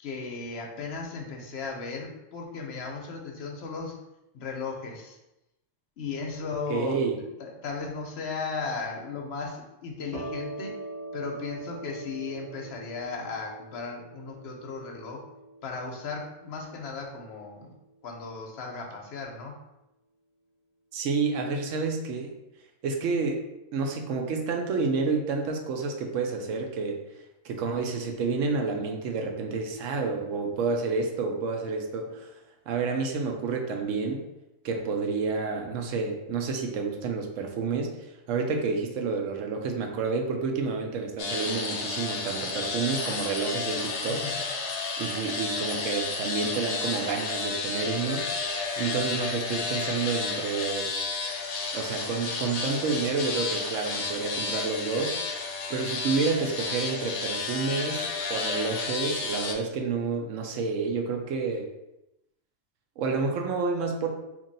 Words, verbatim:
que apenas empecé a ver porque me llama mucho la atención son los relojes. Y Ok, eso ta- tal vez no sea lo más inteligente, pero pienso que sí empezaría a comprar uno que otro reloj para usar más que nada como cuando salga a pasear, ¿no? sí, a ver, ¿sabes qué? Es que, no sé, como que es tanto dinero y tantas cosas que puedes hacer que, que como dices, se te vienen a la mente y de repente dices, ah, o, o puedo hacer esto, o puedo hacer esto. A ver, a mí se me ocurre también que podría, no sé, no sé si te gustan los perfumes. Ahorita que dijiste lo de los relojes me acordé porque últimamente me está saliendo muchísimo tanto perfumes como relojes en TikTok y, y como que también te dan como ganas de tener uno. Entonces, no sé, estoy pensando entre, o sea, con, con tanto dinero yo creo que claro, me podría comprar los dos, pero si tuviera que escoger entre perfumes o relojes, la verdad es que no, no sé, yo creo que, o a lo mejor me voy más por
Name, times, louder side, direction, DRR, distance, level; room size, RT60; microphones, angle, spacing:
voice 1, 0.0-4.0 4.3-5.2 6.0-7.0 7.4-10.8 11.1-15.2 15.6-17.7 18.0-19.5 44.1-44.4 48.6-49.1, left 4 dB, 60° left, 1 dB, 0.8 m, -36 dB
voice 2, 6.7-7.2 20.9-22.3 22.8-23.4 23.7-27.0 27.4-32.3 32.7-34.2 34.6-38.0 38.3-44.3 45.0-48.5 48.8-50.9 51.7-55.2 55.7-61.7 63.0-64.1, right 4 dB, 75° right, 3 dB, 0.9 m, -29 dB
sound 1, 10.1-17.6, right 2 dB, 15° right, 0.9 m, -43 dB
sound 2, 41.2-59.5, left 4 dB, 90° left, 0.3 m, -32 dB
3.0 x 2.6 x 3.9 m, 0.92 s
omnidirectional pair, 1.3 m